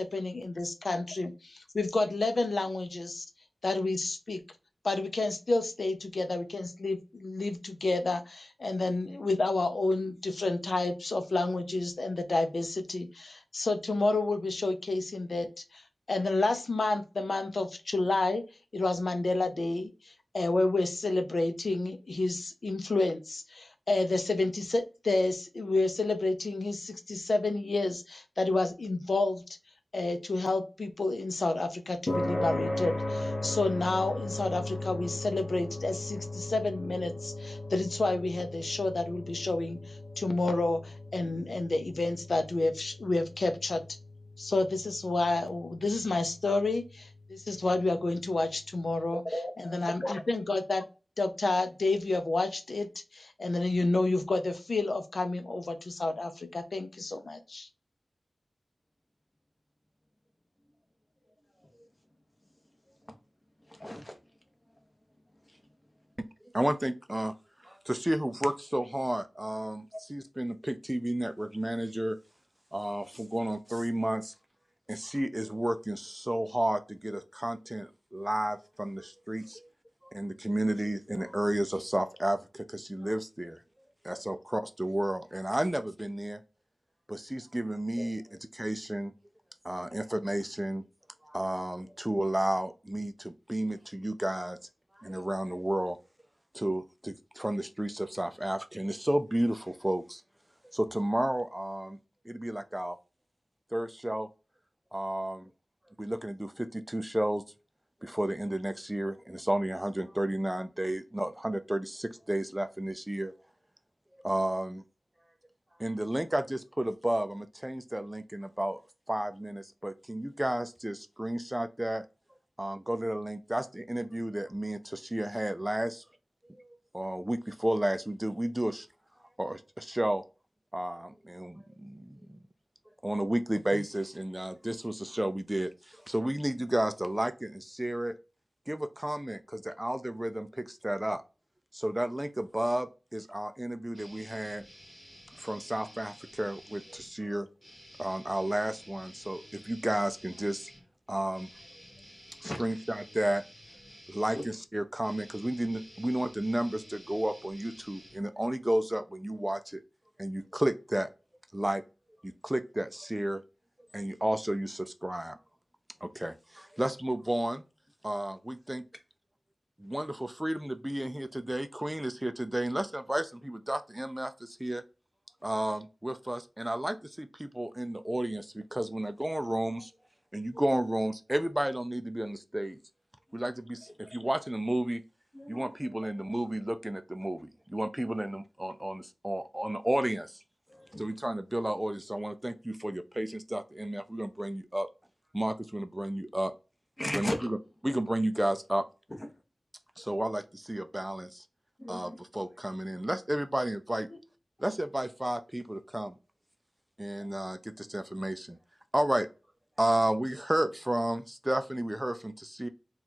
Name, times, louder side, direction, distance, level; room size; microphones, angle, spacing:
voice 1, 0.0-1.3 1.7-3.2 3.6-4.4 4.8-15.5 15.7-15.8 16.1-18.4 18.7-19.9 20.3-29.4 29.9-43.8 44.4-49.2 49.7-50.8 51.2-57.7, left 2 dB, 75° left, 0.5 m, -30 dB
sound 1, 32.1-48.6, left 1 dB, 45° left, 0.7 m, -38 dB
voice 2, 49.1-50.2 61.6-61.9 63.0-63.1 63.7-64.2 65.4-65.6 84.1-84.2 88.0-88.4 152.4-152.6 154.3-154.4 180.5-180.6 185.3-186.1 190.7-191.1 197.0-197.5 199.1-199.2 201.8-202.2 204.1-204.2, left 1 dB, 25° left, 1.0 m, -37 dB
voice 3, 66.5-67.3 67.6-72.2 72.7-74.3 74.9-79.7 80.0-83.6 84.0-86.4 87.1-88.2 88.5-89.1 89.6-90.8 91.2-94.6 95.0-96.0 96.5-100.2 100.7-102.0 102.3-103.0 103.7-104.3 104.9-105.5 106.0-107.4 108.0-113.3 114.1-114.8 115.8-118.8 119.1-122.0 122.6-126.0 126.5-126.6 126.9-128.9 129.4-130.2 130.7-132.4 133.0-138.1 138.7-141.2 141.7-144.6 145.4-147.5 148.0-150.7 151.1-151.5 152.4-153.4 154.1-159.8 160.2-161.1 161.5-161.8 162.2-163.4 163.9-165.4 166.0-167.6 168.0-168.8 169.8-174.8 175.4-179.9 180.3-182.8 183.3-185.0 185.5-190.4 191.0-194.9 195.3-196.5 197.1-197.6 197.8-198.8 200.0-201.4 201.9-204.1 204.6-206.1 207.0-208.6 208.9-209.3 209.8-212.7, right 1 dB, 15° right, 0.4 m, -32 dB
sound 2, 143.9-147.1 147.6-158.7, equal, 10° left, 1.7 m, -53 dB
4.1 x 2.4 x 2.8 m
wide cardioid pair, 60°, 0 cm